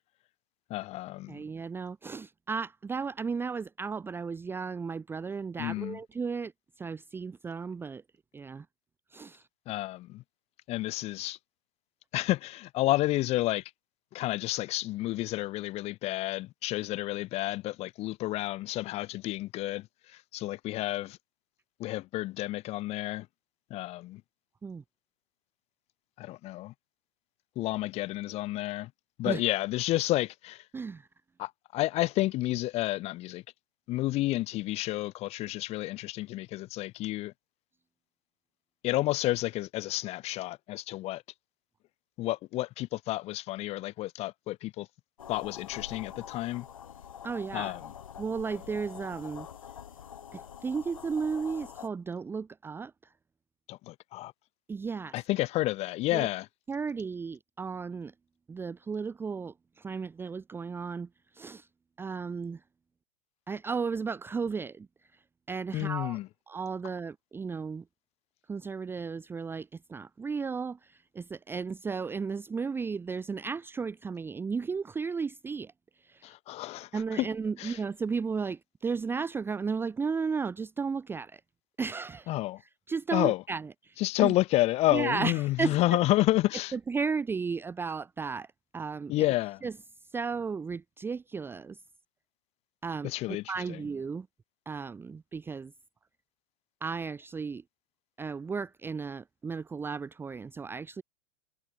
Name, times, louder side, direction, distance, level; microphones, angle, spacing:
voice 1, 0.7-1.4 5.6-6.0 9.7-10.2 10.7-11.4 12.1-13.6 14.1-19.9 20.3-21.2 21.8-23.2 23.7-24.2 26.2-26.7 27.6-28.9 29.2-30.6 31.4-33.4 33.9-37.3 38.8-41.2 42.2-44.9 45.3-46.7 47.5-47.8 53.7-54.3 55.1-56.5 65.7-66.3 76.2-77.3 77.6-77.8 82.3-82.6 83.1-83.4 84.0-86.7 89.1-89.6 93.0-93.8, left 17 dB, 35° left, 0.9 m, -30 dB
voice 2, 1.3-6.5 6.8-8.0 8.3-8.6 9.1-9.4 24.6-24.8 29.2-29.4 30.7-31.0 47.2-47.8 48.2-49.5 50.3-52.9 54.7-55.2 56.1-56.3 56.7-58.1 58.5-61.1 61.4-61.7 62.0-62.6 63.5-64.9 65.5-66.2 66.5-67.8 68.5-70.8 71.2-75.7 76.1-76.2 76.9-81.4 81.8-82.3 82.9-83.9 84.2-84.3 84.9-85.8 86.7-88.5 88.7-89.1 89.6-89.7 90.1-91.8 92.8-94.3 94.7-95.7 96.8-97.6 98.2-101.0, right 5 dB, 15° right, 0.7 m, -34 dB
sound 1, 45.2-51.9, left 9 dB, 80° left, 5.0 m, -45 dB
hypercardioid pair, 100°, 17 cm